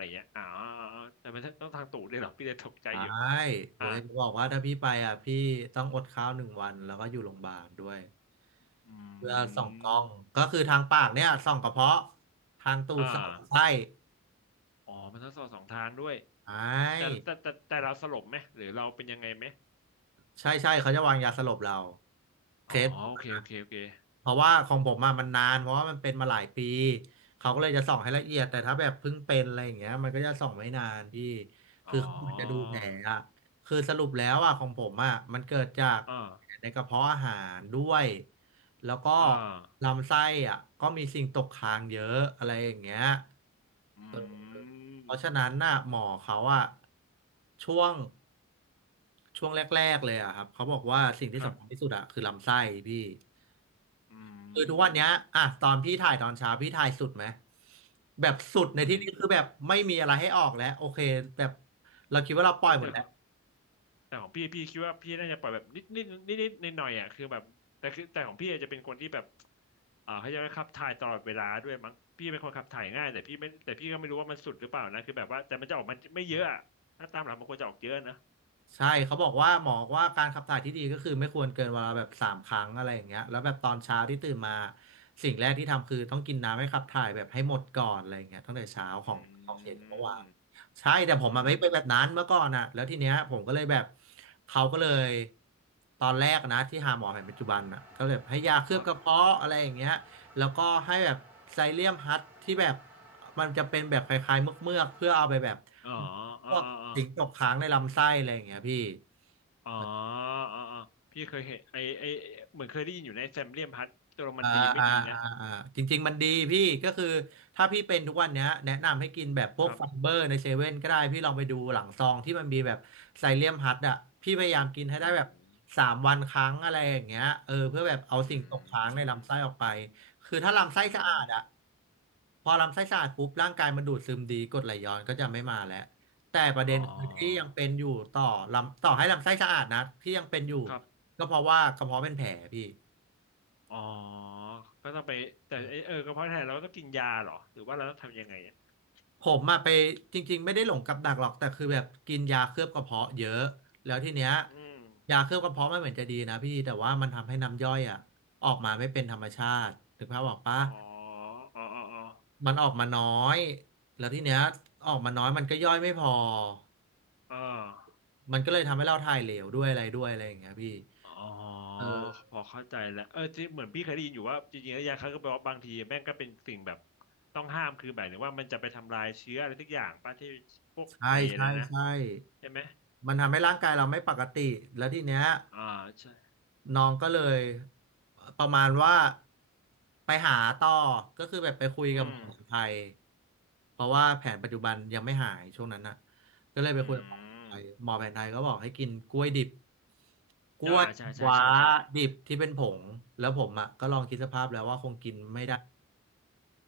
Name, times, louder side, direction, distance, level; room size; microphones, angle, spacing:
voice 1, 0.0-3.1 3.8-4.0 8.9-10.0 13.0-13.4 14.9-16.2 17.0-19.5 22.7-24.0 31.9-32.9 36.1-36.4 39.2-39.6 44.0-45.2 51.4-51.5 54.1-54.9 58.8-59.0 62.7-62.9 64.1-67.5 67.8-69.2 70.1-76.6 77.1-78.2 89.1-90.3 91.3-91.6 98.7-98.8 105.8-107.0 109.7-110.9 111.1-113.9 114.2-115.2 119.6-119.8 125.0-125.1 128.3-129.3 130.8-131.2 136.7-137.5 140.7-140.8 143.7-148.5 154.5-155.0 160.6-162.2 167.3-167.9 171.0-176.8 177.3-180.9 181.1-181.7 182.4-182.7 185.5-186.2 191.9-192.4 196.8-197.6 200.6-201.7, left 6 dB, 90° left, 0.6 m, -38 dB
voice 2, 2.9-8.1 9.2-12.1 12.6-13.2 13.5-13.9 16.5-17.2 20.4-22.0 22.7-23.0 23.3-23.4 24.3-27.0 27.4-31.5 31.9-33.2 33.7-36.1 36.6-38.2 38.8-39.4 39.8-43.3 44.1-44.3 44.5-44.6 45.1-46.7 47.6-48.1 49.4-51.5 51.8-53.2 54.5-57.4 58.2-61.5 62.1-63.0 78.8-84.7 85.2-90.3 90.6-93.9 94.2-95.3 96.0-101.2 101.5-102.8 103.2-105.6 106.0-106.1 106.5-106.7 106.9-109.0 114.4-117.3 117.6-125.3 125.7-129.9 130.3-131.4 132.5-135.9 136.3-140.7 141.2-142.7 149.2-153.5 153.8-154.5 155.1-158.0 158.4-160.7 162.4-163.6 164.0-166.6 168.3-170.8 171.8-172.1 181.0-182.2 183.0-185.4 186.7-187.7 188.2-189.2 190.1-192.9 193.8-196.0 196.6-197.0 197.5-199.5 200.6-200.9 201.2-205.6, right 6 dB, 75° right, 0.5 m, -28 dB
sound 1, 97.0-105.2, right 1 dB, 10° right, 1.8 m, -55 dB
6.1 x 4.4 x 5.0 m
head